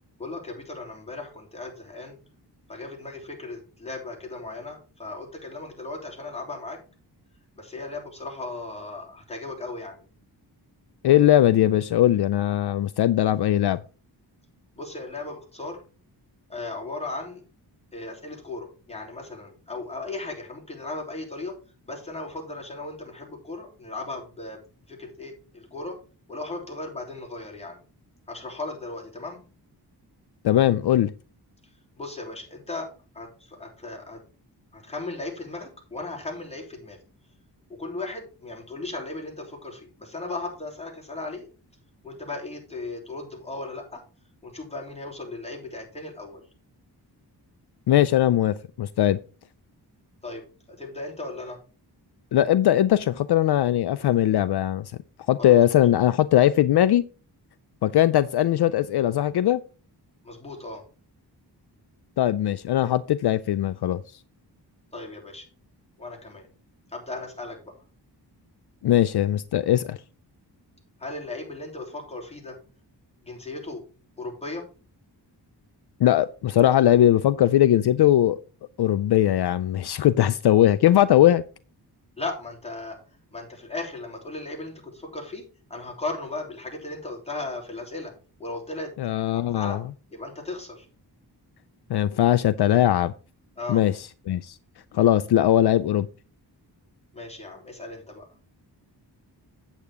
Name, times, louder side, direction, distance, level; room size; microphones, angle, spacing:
voice 1, 0.2-2.2 2.7-6.8 7.5-10.0 14.7-15.8 16.5-17.4 17.9-21.5 21.8-24.6 24.9-26.0 26.3-27.8 28.3-29.4 32.0-32.9 33.1-34.2 34.7-37.0 37.8-41.5 42.0-44.0 44.4-46.4 50.2-50.4 50.8-51.6 55.4-55.6 60.2-60.8 64.9-65.5 66.0-66.5 66.9-67.7 71.0-72.6 73.2-73.8 74.2-74.7 82.2-83.0 83.3-85.4 85.7-88.1 88.4-88.9 89.3-90.9 93.6-93.8 97.1-98.2, left 2 dB, 15° left, 3.1 m, -36 dB
voice 2, 11.0-13.8 30.4-31.1 47.9-49.2 52.3-54.9 55.3-57.0 57.8-59.6 62.2-64.0 68.8-70.0 76.0-78.4 78.8-81.4 89.0-89.8 91.9-93.1 93.7-94.6 94.9-96.1, left 12 dB, 70° left, 0.5 m, -20 dB
8.5 x 8.2 x 3.6 m
wide cardioid pair, 110°, 41 cm